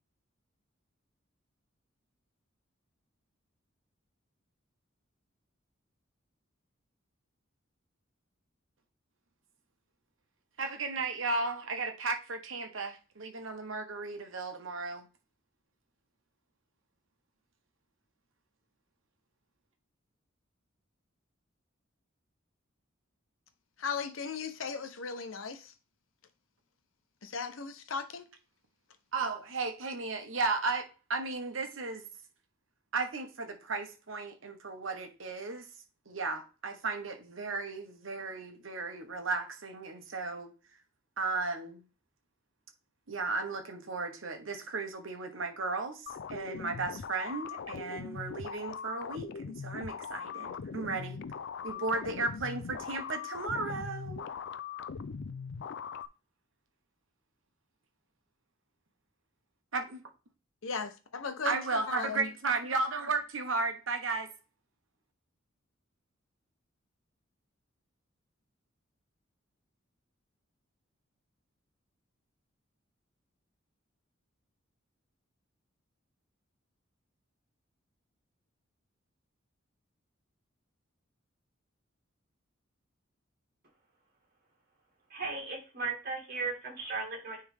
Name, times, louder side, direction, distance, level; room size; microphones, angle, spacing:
voice 1, 10.6-15.0 29.1-32.0 32.9-35.6 36.1-40.5 41.2-41.8 43.1-46.0 46.3-51.2 51.6-54.2 59.7-60.0 61.4-64.3, right 3 dB, 75° right, 1.2 m, -35 dB
voice 2, 23.8-25.7 27.2-28.3 60.6-62.3, left 5 dB, 80° left, 0.8 m, -37 dB
sound 1, 46.1-56.1, left 6 dB, 60° left, 0.4 m, -41 dB
voice 3, 85.1-87.5, right 4 dB, 50° right, 2.1 m, -36 dB
9.5 x 3.5 x 3.4 m
head